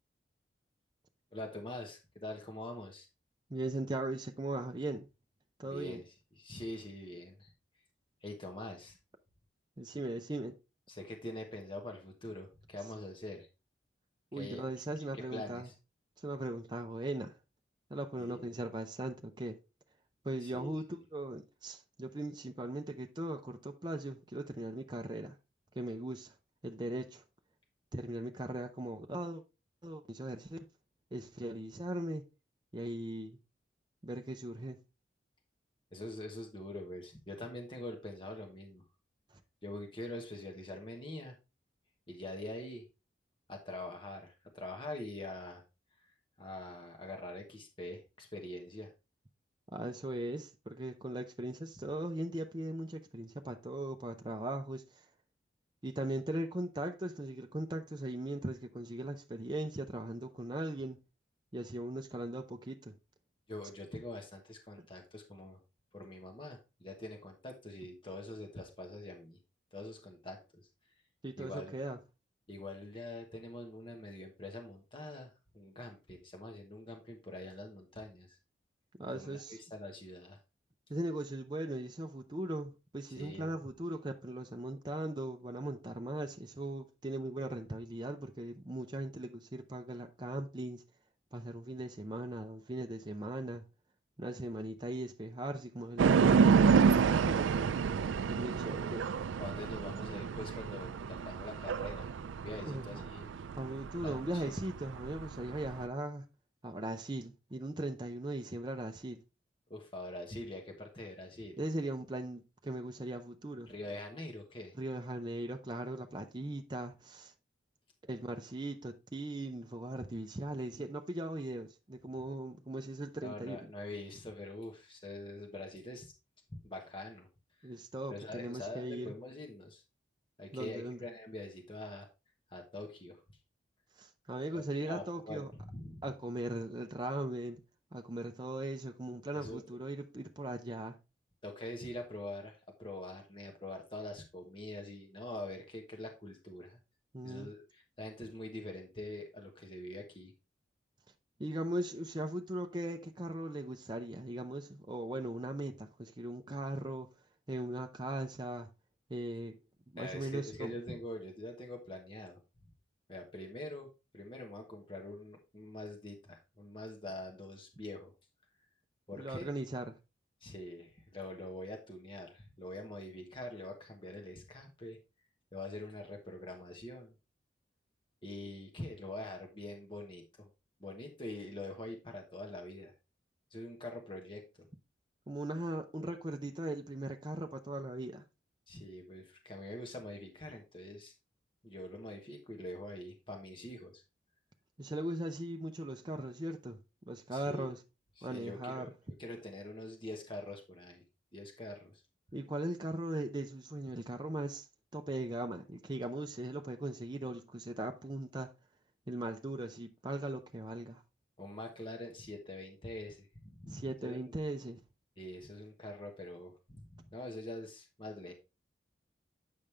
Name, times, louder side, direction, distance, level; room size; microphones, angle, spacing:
voice 1, 1.3-3.1 5.6-7.5 8.2-9.0 10.9-13.5 14.3-14.6 15.0-15.7 18.2-18.5 20.4-20.7 35.9-38.8 39.6-41.3 42.1-42.8 43.5-45.6 46.4-48.9 63.5-65.6 65.9-69.4 69.7-70.7 71.4-71.7 72.5-78.4 79.1-80.4 83.1-83.5 99.4-102.1 102.4-103.3 104.0-104.5 109.7-111.6 113.7-114.7 123.2-126.1 126.5-127.3 127.6-127.7 128.1-129.8 130.4-132.1 132.5-133.2 134.5-136.1 139.3-139.6 141.4-146.8 147.2-150.3 160.0-162.4 163.1-168.1 169.1-169.5 170.4-175.0 175.5-177.1 178.2-180.5 180.8-182.9 183.5-184.5 188.7-191.1 191.6-194.0 197.3-197.7 198.2-198.9 199.2-201.0 201.3-202.0 211.4-214.2 215.2-218.3, left 1 dB, 25° left, 1.2 m, -45 dB
voice 2, 3.5-5.1 5.6-6.0 9.8-10.5 14.3-15.7 16.2-17.4 17.9-19.6 20.2-25.4 25.8-26.3 26.6-27.2 27.9-29.4 29.8-30.6 31.1-32.2 32.7-33.4 34.0-34.8 39.3-39.4 49.7-54.8 55.8-61.0 61.5-62.9 64.8-64.9 71.2-72.0 79.0-79.6 80.9-90.8 91.3-93.6 94.2-97.5 98.3-99.1 102.7-103.0 103.6-106.2 106.6-109.2 111.6-113.7 114.7-117.3 118.0-123.6 127.6-129.1 130.5-131.0 134.0-135.5 136.0-137.6 137.9-141.0 147.1-147.5 151.4-157.1 157.5-158.7 159.1-159.5 159.9-160.7 169.2-169.9 185.3-188.2 194.8-196.8 197.1-197.8 198.2-198.9 202.3-204.7 204.9-208.5 209.1-211.0 213.7-214.8, right 1 dB, 25° right, 0.6 m, -39 dB
sound 1, 96.0-105.8, right 6 dB, 90° right, 0.4 m, -29 dB
8.7 x 5.2 x 3.3 m
head